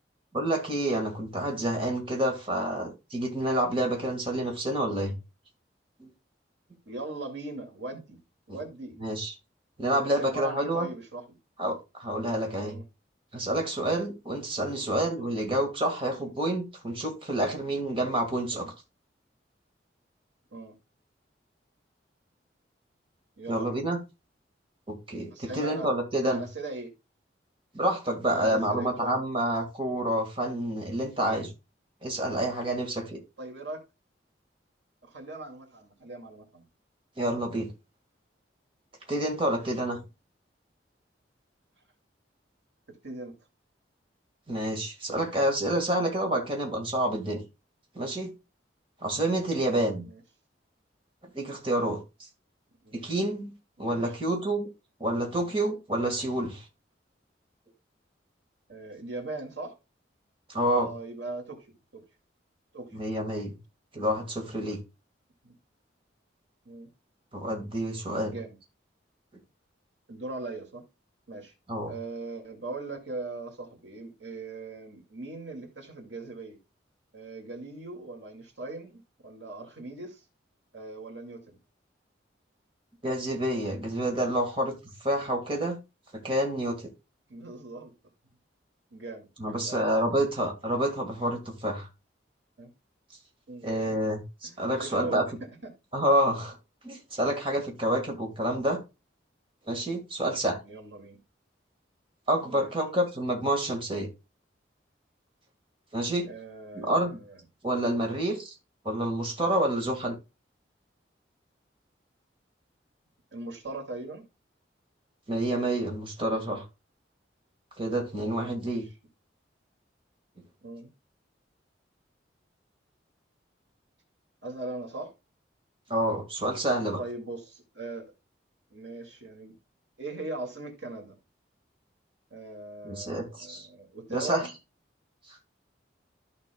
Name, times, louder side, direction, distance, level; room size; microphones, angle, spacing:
voice 1, 0.3-5.2 6.0-6.1 8.5-8.6 9.0-9.3 9.8-10.9 11.6-12.8 13.3-18.7 23.5-24.0 24.9-26.4 27.7-31.5 32.0-33.2 37.2-37.7 39.1-40.0 44.5-47.4 47.9-48.3 49.0-50.1 51.3-52.0 52.9-53.5 53.8-54.7 55.0-56.6 60.5-60.9 62.9-63.6 63.9-64.8 67.3-68.3 71.7-71.9 83.0-84.8 85.0-85.8 86.2-86.9 89.4-91.9 93.6-95.2 95.9-96.6 96.8-98.8 99.7-100.6 102.3-104.1 105.9-106.3 106.7-107.2 107.6-108.6 108.8-110.1 115.3-116.7 117.8-118.9 125.9-127.0 132.8-133.7 134.1-134.5 135.3-135.4, right 1 dB, 30° right, 1.8 m, -28 dB
voice 2, 6.9-8.2 8.5-9.0 10.2-11.2 12.6-12.8 16.2-16.3 18.5-18.7 20.5-20.7 23.4-23.8 25.3-25.9 26.1-26.9 28.4-29.2 33.4-33.8 35.0-36.6 39.4-40.0 42.9-43.3 49.1-49.4 50.0-50.2 52.8-53.0 53.8-54.0 58.7-59.7 60.8-62.0 62.7-63.0 65.4-65.5 66.7-66.9 68.2-68.6 70.1-70.8 71.3-71.5 71.9-76.6 77.1-80.2 80.7-81.6 87.3-87.9 88.9-89.8 92.6-92.7 93.5-94.0 94.4-95.2 100.6-101.2 102.4-102.7 106.2-107.4 113.3-114.2 120.6-120.9 124.4-125.1 127.0-128.1 128.7-129.5 130.0-131.1 132.3-134.5, right 2 dB, 85° right, 2.3 m, -40 dB
14.0 x 5.3 x 2.3 m
head